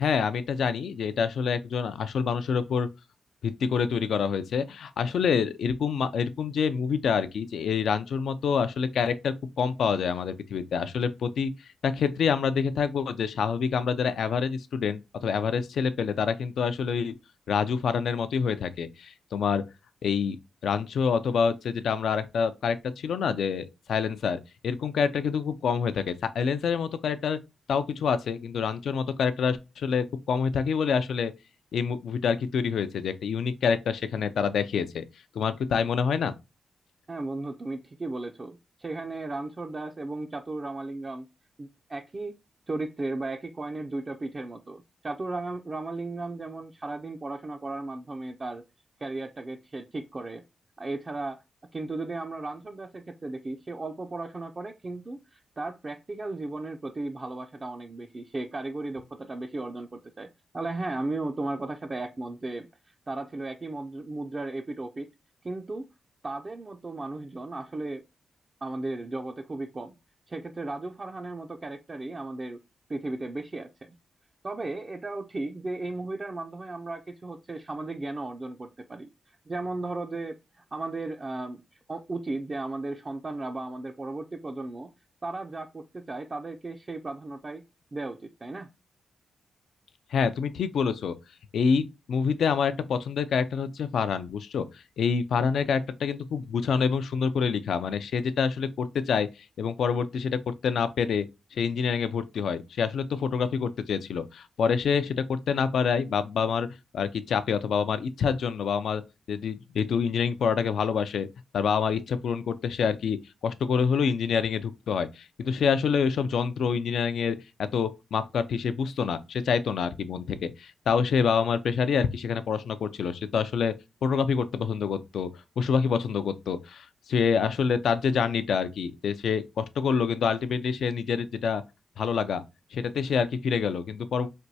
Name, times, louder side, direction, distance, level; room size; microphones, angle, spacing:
voice 1, 0.0-2.9 3.4-11.5 11.8-17.2 17.5-19.6 20.0-20.4 20.6-27.4 27.7-31.3 31.7-35.0 35.3-36.3 90.1-91.1 91.5-94.6 95.0-99.3 99.6-101.2 101.5-106.7 106.9-109.0 109.3-111.3 111.5-113.2 113.4-123.7 124.0-125.3 125.6-131.6 132.0-132.4 132.7-134.3, left 6 dB, 75° left, 0.4 m, -27 dB
voice 2, 37.1-41.3 41.6-42.3 42.7-48.6 49.0-50.4 50.8-51.4 51.7-60.3 60.5-65.1 65.4-65.9 66.2-68.0 68.6-70.0 70.3-72.6 72.9-73.7 74.4-81.6 81.9-84.9 85.2-87.6 87.9-88.7, right 2 dB, 35° right, 0.4 m, -35 dB
4.3 x 2.2 x 2.6 m
cardioid pair, 60°, 0 cm